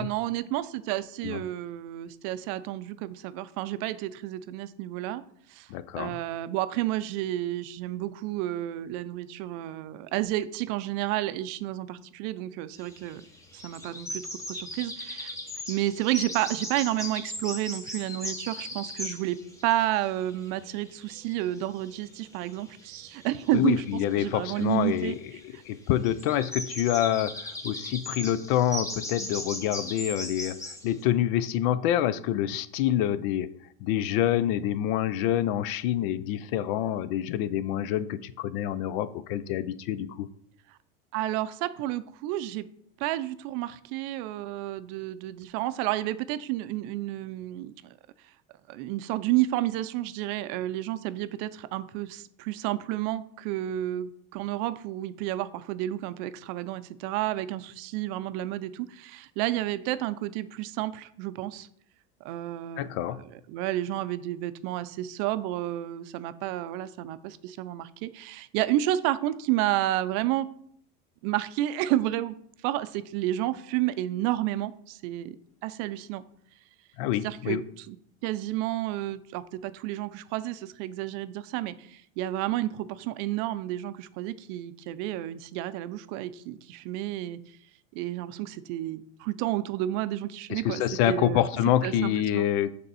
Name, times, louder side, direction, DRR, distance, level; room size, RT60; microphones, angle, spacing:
voice 1, 0.0-5.2 5.5-5.7 6.0-13.2 13.5-15.4 15.7-19.4 19.6-23.8 24.2-25.2 25.5-25.6 41.1-42.7 43.0-47.9 48.7-61.7 62.2-70.5 71.2-72.3 72.6-75.4 75.6-76.2 77.2-78.0 78.2-87.4 87.9-91.4 91.8-92.5, right 14 dB, 60° right, 14 dB, 0.5 m, -31 dB
voice 2, 5.7-6.2 23.5-25.1 25.7-30.6 30.8-33.5 33.8-40.3 62.8-63.2 77.0-77.6 90.5-92.8, left 11 dB, 70° left, 16 dB, 0.5 m, -27 dB
sound 1, 12.8-31.0, left 1 dB, 10° left, 0.8 m, -39 dB
6.7 x 3.5 x 4.1 m, 0.67 s
supercardioid pair, 135°, 29 cm